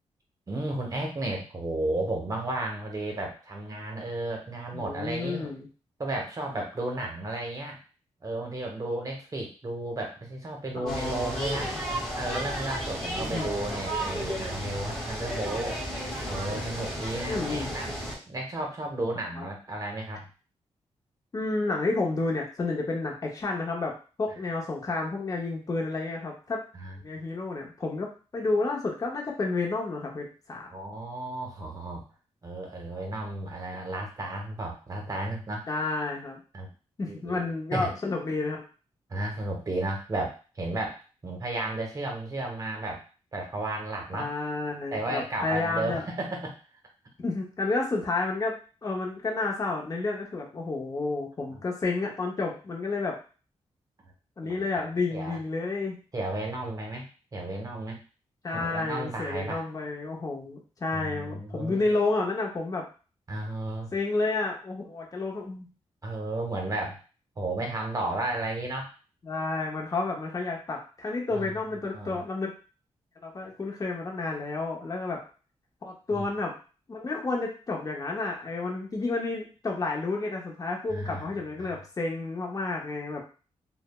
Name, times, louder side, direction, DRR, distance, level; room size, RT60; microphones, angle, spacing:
voice 1, 0.5-5.5 6.0-7.8 8.2-11.8 12.1-15.8 16.3-17.9 18.3-20.3 26.7-27.0 30.7-32.0 32.4-35.6 36.5-36.7 37.1-37.9 39.1-43.0 43.3-44.3 44.9-46.6 51.5-51.6 54.4-55.4 56.1-58.0 58.5-59.6 60.9-62.0 63.3-63.9 66.0-67.0 67.4-68.9 71.3-71.6 71.9-72.2 76.1-76.3 80.9-81.7, right 2 dB, 30° right, 1 dB, 0.8 m, -33 dB
voice 2, 4.7-5.7 10.8-11.7 13.1-13.5 17.3-17.8 19.4-19.5 21.3-23.9 24.2-26.6 27.0-30.7 35.7-36.4 37.0-38.6 44.1-46.1 47.2-48.5 48.8-53.2 54.4-56.0 58.4-62.8 63.9-65.7 69.2-72.5 73.2-75.2 75.8-76.5 76.9-83.2, left 3 dB, 30° left, -1 dB, 0.6 m, -30 dB
sound 1, 10.9-18.2, right 1 dB, 5° left, 1.2 m, -33 dB
3.1 x 2.0 x 2.2 m, 0.36 s
cardioid pair, 95°, 12 cm